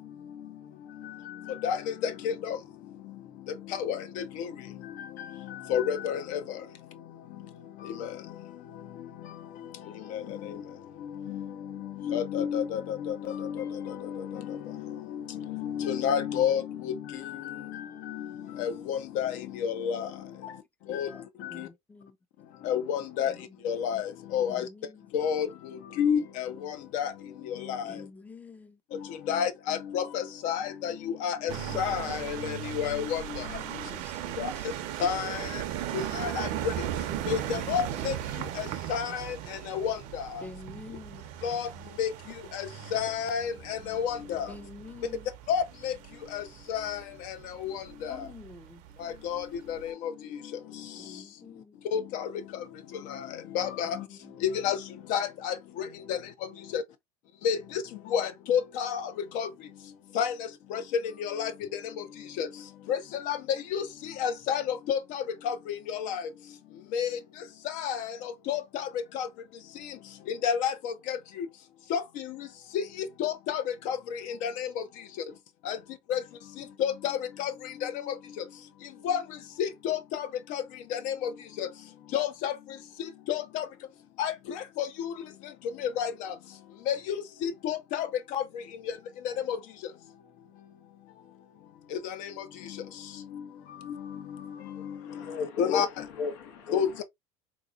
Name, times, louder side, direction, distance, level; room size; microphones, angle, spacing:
voice 1, 1.6-2.6 3.8-4.2 5.7-6.4 11.3-11.4 12.0-13.8 14.5-14.6 15.5-16.6 18.6-19.3 19.6-20.1 20.9-21.1 22.7-23.3 23.6-24.0 24.3-24.6 25.1-25.5 26.0-27.1 27.7-27.8 29.3-30.9 31.2-33.4 34.4-34.5 35.0-35.4 36.2-36.5 37.3-38.1 38.9-39.3 39.7-39.9 41.4-41.7 42.0-42.1 42.5-42.6 42.9-44.5 45.5-45.9 46.3-46.4 46.7-47.0 47.6-47.7 48.0-48.2 49.2-49.8 50.0-50.1 51.9-52.2 53.5-54.0 54.4-54.8 55.1-55.5 56.1-56.2 56.7-56.8 57.4-57.6 58.1-59.0 59.3-59.5 60.2-60.3 60.7-60.8 61.2-61.5 62.4-62.5 62.9-63.0 63.3-63.4 63.7-63.8 64.2-65.6 65.9-66.2 66.9-67.1 67.8-68.1 68.5-68.6 69.1-69.3 70.4-71.2 71.9-72.0 72.7-72.8 73.2-74.0 74.4-74.8 75.7-75.8 76.1-76.2 76.8-77.5 77.8-77.9 79.0-79.2 79.6-80.6 80.9-81.3 81.6-81.7 82.1-82.5 83.3-83.6 84.2-84.3 84.8-85.1 85.8-86.1 86.9-87.0 87.4-88.4 89.2-89.6 95.6-95.9 96.7-97.0, left 8 dB, 60° left, 0.8 m, -29 dB
voice 2, 21.5-22.2 23.4-23.5 24.5-25.0 27.9-28.8 33.7-34.7 36.4-36.5 37.5-38.0 40.4-41.2 44.5-45.3 48.1-48.8 51.0-51.7 53.9-54.4, left 3 dB, 10° left, 0.5 m, -47 dB
sound 1, 31.5-49.9, right 12 dB, 60° right, 0.7 m, -38 dB
voice 3, 94.9-97.0, left 6 dB, 80° left, 1.3 m, -35 dB
3.7 x 3.0 x 2.4 m
supercardioid pair, 130°, 15 cm